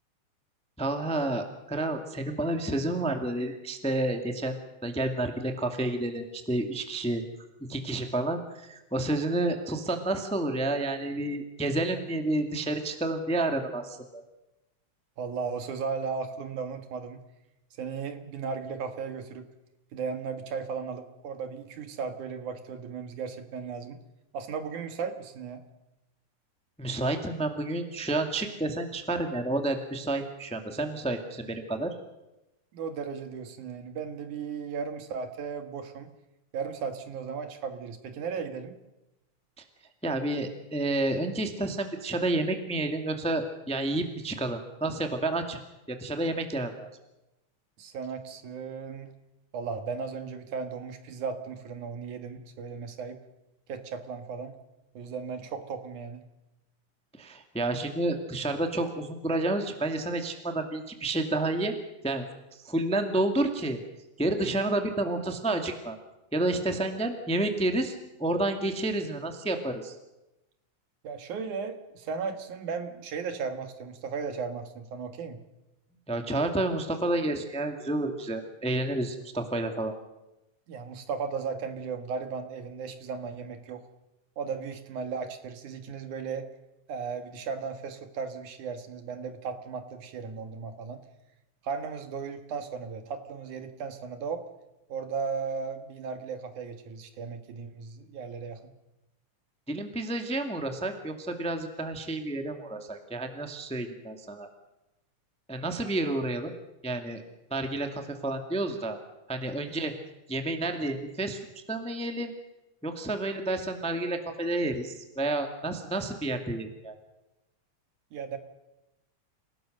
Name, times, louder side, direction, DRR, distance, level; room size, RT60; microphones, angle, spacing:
voice 1, 0.8-4.5 4.8-7.2 7.7-14.2 26.8-31.9 40.0-45.6 45.9-46.9 57.2-61.7 62.0-62.2 62.6-63.8 64.2-66.0 66.3-69.9 76.1-79.9 99.7-104.5 105.5-106.5 106.8-107.2 107.5-109.0 109.3-109.9 110.3-111.4 111.7-112.3 112.8-116.9, right 2 dB, 5° left, 5 dB, 1.5 m, -30 dB
voice 2, 15.2-17.2 17.7-19.5 19.9-24.0 24.3-25.6 32.7-36.1 36.5-38.8 47.8-49.1 49.5-53.2 53.7-54.6 54.9-56.2 71.0-75.4 80.7-83.9 84.4-86.5 86.9-91.0 91.6-94.5 94.9-98.7 109.7-109.9 118.1-118.4, right 5 dB, 70° right, 8 dB, 3.2 m, -36 dB
28.5 x 18.0 x 6.7 m, 0.96 s
omnidirectional pair, 3.6 m